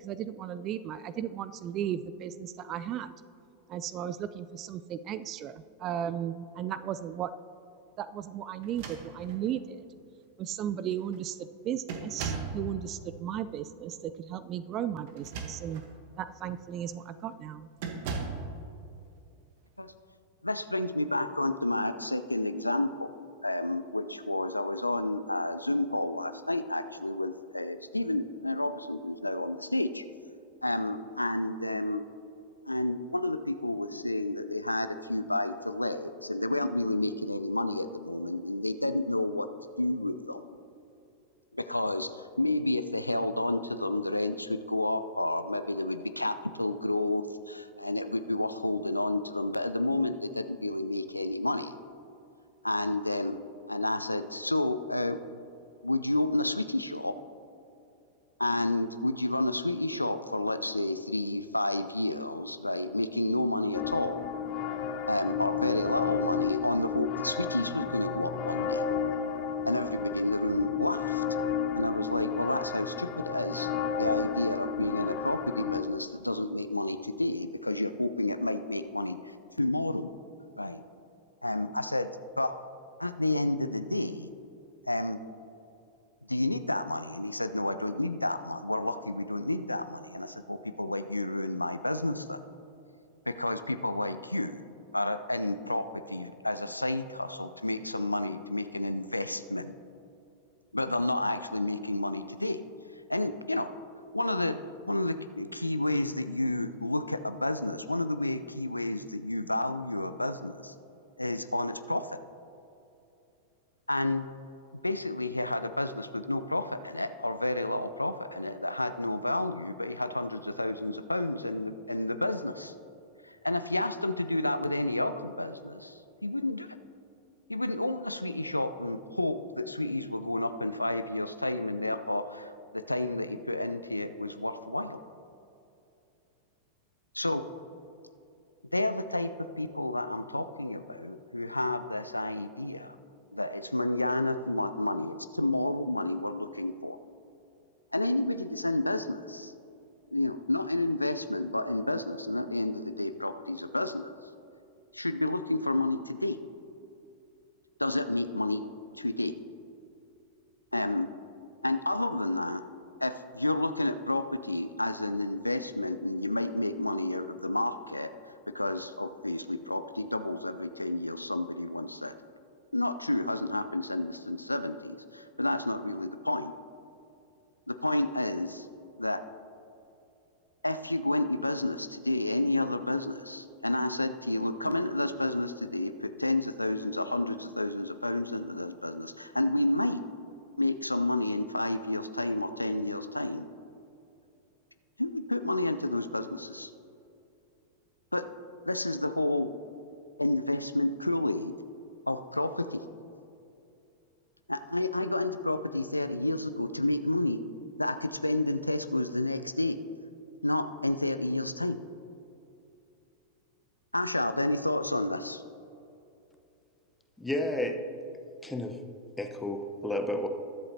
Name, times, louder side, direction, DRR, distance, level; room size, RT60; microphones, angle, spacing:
voice 1, 0.0-3.2 3.7-7.3 8.0-9.9 10.4-15.8 16.2-17.7, right 10 dB, 35° right, 14 dB, 0.3 m, -35 dB
sound 1, 8.6-9.5 10.4-10.5 10.9-11.2 11.9-12.6 15.1-15.9 16.5-16.7 17.8-18.5, right 5 dB, 50° right, 1.2 m, -37 dB
voice 2, 20.4-23.1 23.4-30.0 30.6-32.0 32.7-39.5 39.8-40.5 41.5-51.8 52.6-53.4 53.7-55.2 55.8-57.1 58.4-64.3 65.1-68.8 69.6-71.2 71.7-73.7 74.0-80.1 80.6-80.8 81.4-82.1 82.4-82.5 83.0-84.3 84.9-85.2 86.3-92.4 93.3-94.6 94.9-99.7 100.7-102.6 103.1-103.7 104.1-104.6 104.9-110.7 111.2-112.1 113.9-114.3 114.8-122.7 123.2-126.7 127.5-135.0 137.1-137.4 138.7-139.3 139.6-143.0 143.3-147.0 147.9-149.5 150.1-154.1 154.9-156.4 157.8-158.6 159.0-159.3 160.7-161.1 161.6-162.6 163.0-168.1 168.5-172.1 172.7-176.5 177.7-178.7 179.0-179.2 180.6-190.0 190.6-193.5 195.0-196.7 198.1-198.3 198.7-199.5 200.2-201.5 202.1-202.8 204.5-207.4 207.8-209.8 210.4-211.8 213.9-215.4, left 1 dB, 85° left, 11 dB, 0.4 m, -30 dB
sound 2, 63.7-75.8, left 7 dB, 40° left, 0.7 m, -32 dB
voice 3, 217.2-217.8 218.4-218.8 219.2-220.3, left 1 dB, 5° left, 5 dB, 0.9 m, -31 dB
21.0 x 7.8 x 2.8 m, 2.7 s
figure-of-eight pair, 90°, 0 cm